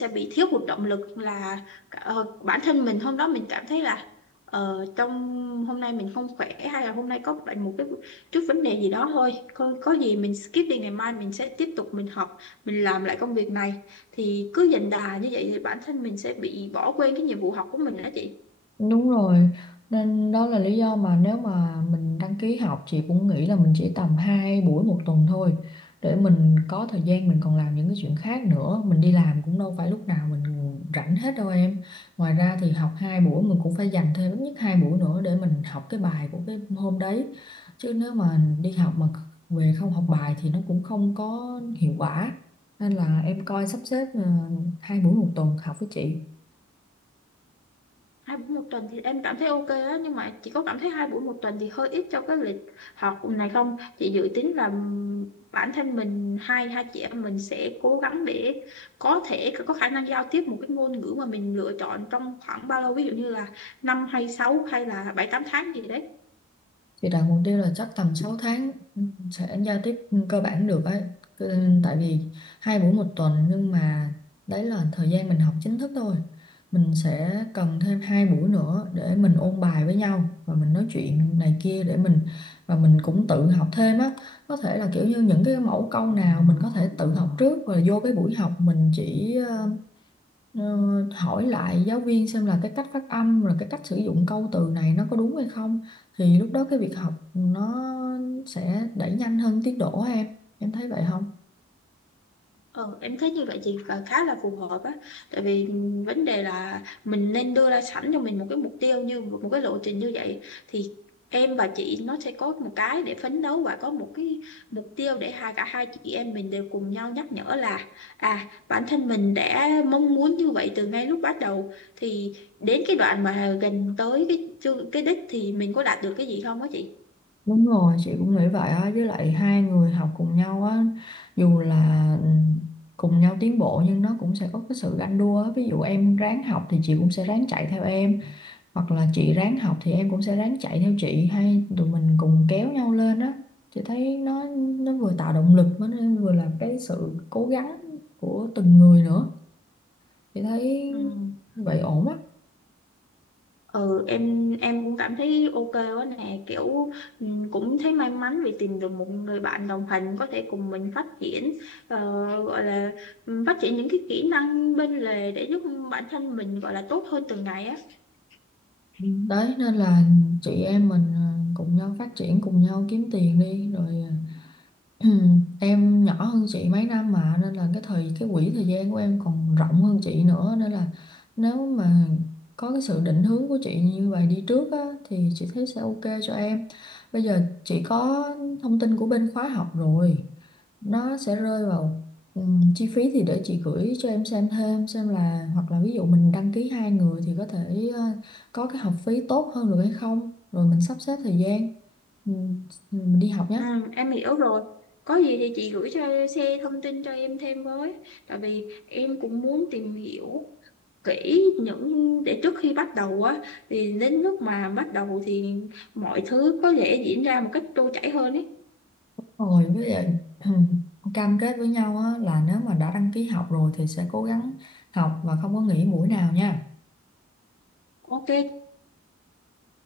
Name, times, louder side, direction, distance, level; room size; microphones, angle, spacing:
voice 1, 0.0-4.0 4.5-18.3 48.3-55.3 55.5-66.0 102.7-110.9 111.3-126.9 150.9-151.4 153.7-167.8 203.6-204.6 205.1-210.4 211.0-218.4 228.1-228.5, left 4 dB, 70° left, 0.6 m, -26 dB
voice 2, 18.8-39.2 39.5-42.4 42.8-46.3 67.0-74.2 74.5-76.3 76.7-89.8 90.5-100.3 100.6-101.3 127.5-143.4 143.8-149.3 150.3-151.2 151.6-152.2 169.0-174.5 175.0-190.3 190.8-192.0 192.4-201.7 202.3-203.7 219.4-226.7, left 2 dB, 20° left, 0.4 m, -23 dB
15.0 x 5.3 x 4.6 m
head